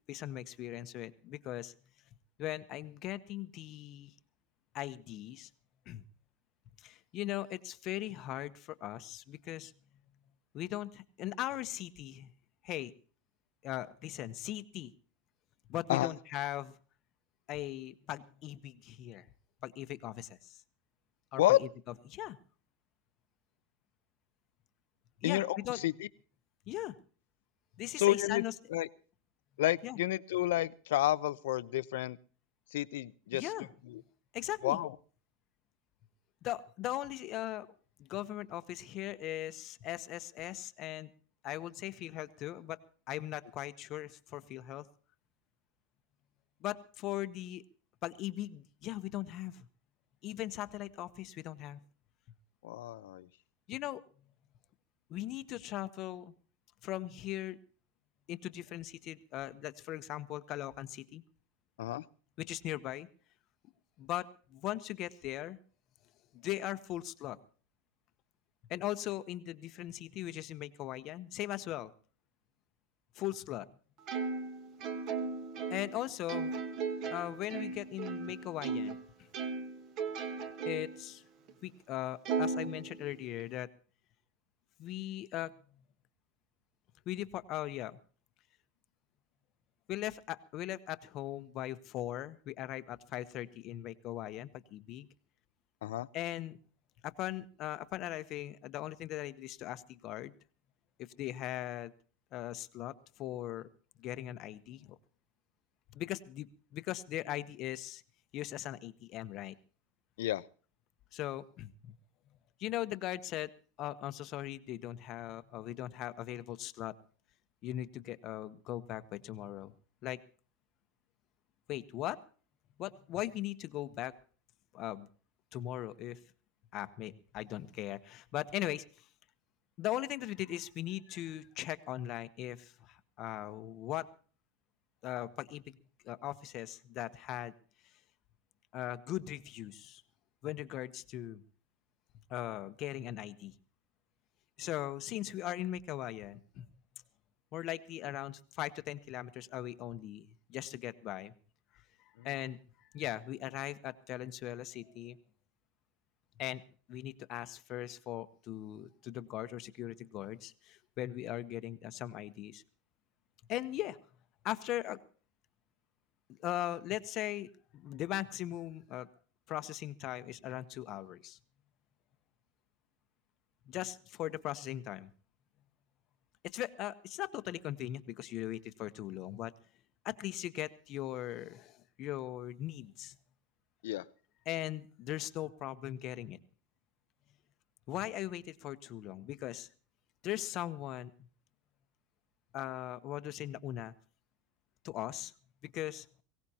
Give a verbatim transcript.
based on my experience with, because when I'm getting the I Ds, you know, it's very hard for us because we don't in our city. Hey, uh, listen, city, but we don't Uh-huh. have a pag-ibig here, pag-ibig offices or What? pag-ibig of yeah, In yeah, your we own don't. city? Yeah, this is So a you San need Jose. like like Yeah, you need to like travel for different city just yeah, to exactly. wow. The the only uh, government office here is S S S, and I would say PhilHealth too, but I'm not quite sure if for PhilHealth. But for the pag-ibig, yeah, we don't have. Even satellite office, we don't have. Why? You know, we need to travel from here into different city. Uh, that's for example, Caloocan City, Uh-huh. which is nearby. But once you get there, they are full slot. And also in the different city, which is in Maykawayan, same as well, full slot. And also, uh, when we get in Maykawayan, it's we uh, as I mentioned earlier that we uh, we depart. Oh yeah, we left at, we left at home by four. We arrived at five thirty in Maykawayan, Pag-ibig, Uh-huh. and upon uh, upon arriving, uh, the only thing that I did is to ask the guard if they had a slot for getting an I D, because the because their I D is used as an A T M, right? Yeah. So you know the guard said, uh, "I'm so sorry, they don't have uh, we don't have available slot. You need to get uh, go back by tomorrow." Like, wait, what? What? Why we need to go back uh, tomorrow if ah may I don't care. But anyways, the only thing that we did is we need to check online if uh, what uh, pag-ibig uh, offices that had uh, good reviews when regards to uh, getting an I D. So since we are in Maykawayan, more likely around five to ten kilometers away only, just to get by. And yeah, we arrive at Valenzuela City, and we need to ask first for to to the guards or security guards when we are getting uh, some I Ds. And yeah, after uh, uh, let's say the maximum uh, processing time is around two hours, just for the processing time. It's ve- uh, it's not totally convenient because you waited for too long, but at least you get your your needs, Yeah. and there's no problem getting it. Why I waited for too long? Because there's someone uh what was in nauna to us, because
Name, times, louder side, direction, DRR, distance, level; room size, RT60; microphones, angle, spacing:
voice 1, 0.1-1.7 2.4-4.1 4.7-5.5 5.9-6.0 6.8-9.7 10.5-12.3 12.6-12.9 13.6-14.9 15.7-16.8 17.5-19.3 19.6-20.6 21.3-21.7 22.1-22.4 25.2-25.8 26.7-26.9 27.8-28.5 29.8-30.0 33.3-33.7 34.3-34.8 36.4-37.7 38.0-41.1 41.4-42.8 43.1-44.9 46.6-47.6 48.0-49.6 50.2-51.8 53.7-54.0 55.1-56.3 56.8-57.6 58.3-61.2 62.4-63.1 64.0-65.6 66.3-67.4 68.7-71.9 73.1-73.7 75.7-76.5 77.1-79.0 80.6-81.2 81.6-83.7 84.8-85.5 87.1-88.0 89.9-95.1 96.1-96.6 97.0-100.3 101.0-101.9 102.3-103.7 104.0-105.0 105.9-108.0 108.3-109.5 111.1-111.9 112.6-113.5 113.8-116.9 117.6-119.7 120.0-120.2 121.7-122.2 122.8-124.1 124.7-125.1 125.5-126.2 126.7-129.1 129.8-134.1 135.0-135.8 136.0-137.5 138.7-140.0 140.4-141.4 142.3-143.5 144.6-146.6 147.5-151.3 152.2-152.6 152.9-155.2 156.4-156.6 156.9-162.6 163.5-164.0 164.4-165.0 166.3-169.1 169.5-171.4 173.7-175.1 176.4-179.5 180.0-183.2 184.5-186.4 187.9-189.7 190.2-191.1 192.5-193.9 194.8-195.3 195.7-196.1, left 14 dB, 40° left, 12 dB, 0.9 m, -39 dB
voice 2, 25.2-26.1 28.0-28.4 28.7-28.9 29.6-32.2 32.7-33.5 33.9-34.0 34.6-34.9 52.6-53.3 61.8-62.1 95.8-96.1 110.2-110.4 152.2-152.3 183.8-184.0, left 15 dB, 90° left, 17 dB, 0.6 m, -30 dB
Plucked string instrument, 74.1-79.0 79.3-81.1 81.5-81.6 82.3-83.4, right 4 dB, 40° right, 1.2 m, -37 dB
23.0 x 17.0 x 2.9 m, 0.40 s
supercardioid pair, 155°, 0 cm